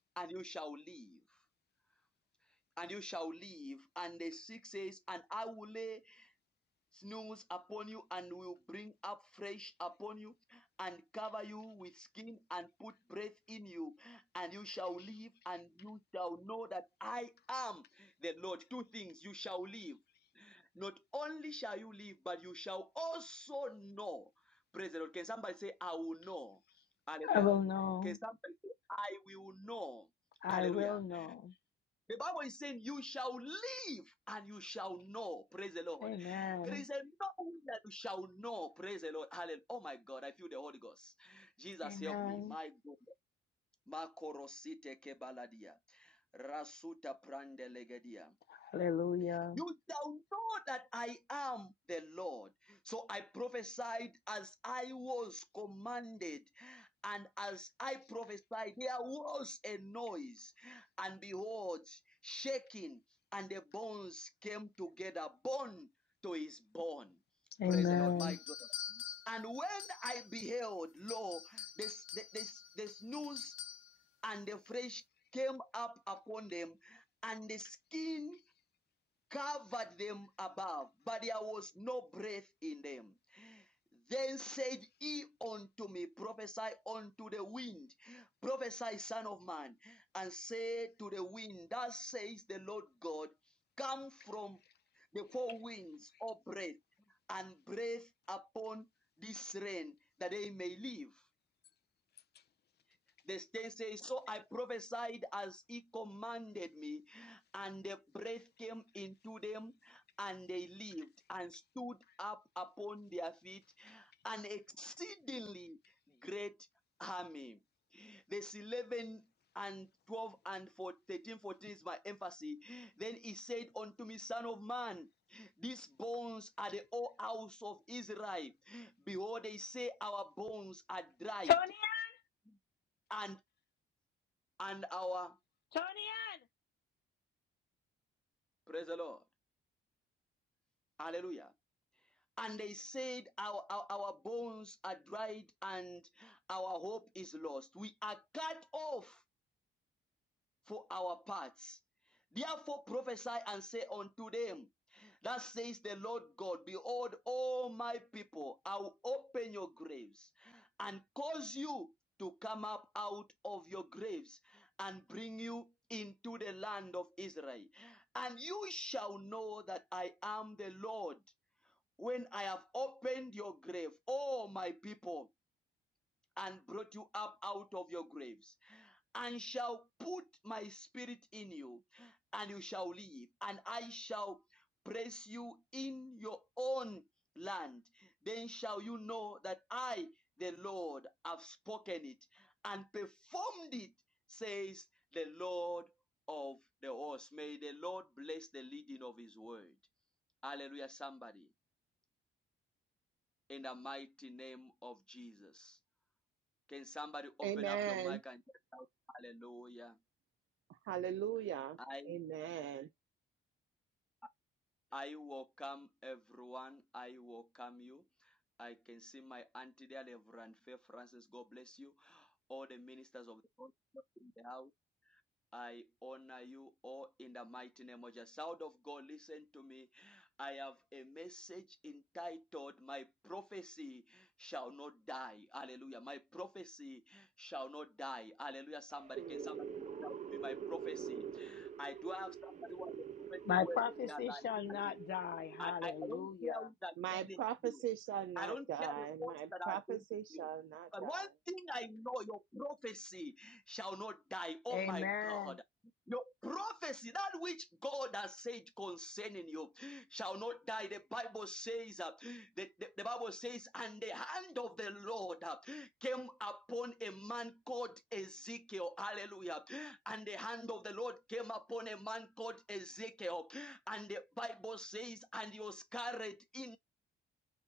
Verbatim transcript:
and you shall live. And you shall live. And the six says, and I will lay snows upon you, and will bring up fresh upon you, and cover you with skin, and put breath in you, and you shall live, and you shall know that I am the Lord. Two things: you shall live. Not only shall you live, but you shall also know. Praise the Lord. Can somebody say, I will know? Hallelujah. I will know. Can somebody say, I will know? Hallelujah. I will know. The Bible is saying, you shall live and you shall know. Praise the Lord. Amen. There is a knowing that you shall know. Praise the Lord. Hallelujah. Oh my God, I feel the Holy Ghost. Jesus, Amen. Help me. My God. Makorosite kebaladia. Rasuta prande legedia. Hallelujah. You shall know that I am the Lord. So I prophesied as I was commanded, and as I prophesied, there was a noise, and behold, shaking, and the bones came together, bone to his bone. Amen. Praise the Lord, my God. And when I beheld, lo, this, this, this news and the flesh came up upon them, and the skin covered them above, but there was no breath in them. Then said he unto me, prophesy unto the wind, prophesy, son of man, and say to the wind, thus says the Lord God, come from the four winds of breath, and breathe upon this rain, that they may live. The state says, so I prophesied as he commanded me, and the breath came into them, and they lived, and stood up upon their feet, an exceedingly great army. Verse eleven and twelve and thirteen, fourteen is my emphasis. Then he said unto me, son of man, these bones are the whole house of Israel. Behold, they say, our bones are dry. Tony And and our Tony, praise the Lord. Hallelujah. And they said, our, our, our bones are dried, and our hope is lost. We are cut off for our parts. Therefore prophesy and say unto them, thus says the Lord God, behold, all my people, I will open your graves, and cause you to come up out of your graves, and bring you into the land of Israel. And you shall know that I am the Lord, when I have opened your grave, O my people, and brought you up out of your graves, and shall put my spirit in you, and you shall live, and I shall place you in your own land. Then shall you know that I, the Lord, have spoken it and performed it, says the Lord of the hosts. May the Lord bless the leading of his word. Hallelujah, somebody. In the mighty name of Jesus. Can somebody open Amen. Up your mic and shout hallelujah? Hallelujah. I, Amen. I welcome everyone. I welcome you. I can see my auntie there, Reverend Faith Francis. God bless you. All the ministers of the Lord in the house, I honor you all in the mighty name of Jesus. Child of God, listen to me. I have a message entitled, my prophecy shall not die. Hallelujah. My prophecy shall not die. Hallelujah. Somebody can somebody tell me my prophecy. I do have somebody who has my prophecy shall not die. Hallelujah. My prophecy shall not die. My prophecy shall not die. But one thing I know, your prophecy shall not die. Oh Amen. My God. Your prophecy, that which God has said concerning you, shall not die. The Bible says, uh, the, the, the Bible says, and the hand of the Lord uh, came upon a man called Ezekiel. Hallelujah. And the hand of the Lord came upon a man called Ezekiel. And the Bible says, and he was carried in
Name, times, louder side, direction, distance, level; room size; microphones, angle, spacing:
voice 1, 0.2-1.2 2.8-6.3 6.9-20.0 20.3-24.3 24.7-26.6 27.1-27.5 28.0-30.1 30.5-31.3 32.1-43.0 43.9-48.3 49.5-63.0 63.3-65.9 66.2-67.2 67.6-73.5 74.2-75.0 75.3-78.4 79.3-93.3 93.8-94.6 95.0-96.8 97.3-98.9 99.2-101.2 103.2-115.8 116.1-116.6 117.0-117.6 117.9-119.3 119.5-131.5 132.5-132.6 133.1-133.4 134.6-135.4 138.7-139.2 141.0-141.5 142.4-149.2 150.7-151.8 152.3-161.9 162.2-171.2 172.0-175.3 176.4-187.0 187.4-193.9 194.3-194.8 195.1-195.9 196.3-199.8 200.4-201.5 203.5-205.8 206.7-208.4 208.7-208.9 209.1-210.0 211.9-212.1 214.9-218.3 218.6-223.7 224.2-224.7 225.1-225.2 225.5-239.7 240.0-242.3 242.7-242.9 243.3-244.8 245.6-247.4 247.6-247.8 248.4-250.0 250.3-250.5 250.9-255.6 256.1-276.8, equal, 5° left, 0.9 m, -44 dB
voice 2, 27.2-28.2 30.4-31.5 36.0-36.8 41.8-42.5 48.5-49.6 67.6-68.4 131.5-132.2 135.7-136.4 243.5-246.7 254.7-255.6, left 9 dB, 55° left, 0.5 m, -35 dB
sound 1, 67.7-70.6 71.0-74.0, left 10 dB, 75° left, 1.2 m, -47 dB
voice 3, 207.4-208.2 210.9-211.8 212.1-212.9 247.0-251.3, right 11 dB, 80° right, 0.7 m, -40 dB
sound 2, 238.9-246.2, right 8 dB, 35° right, 0.5 m, -46 dB
4.6 x 2.6 x 2.7 m
cardioid pair, 90°, 20 cm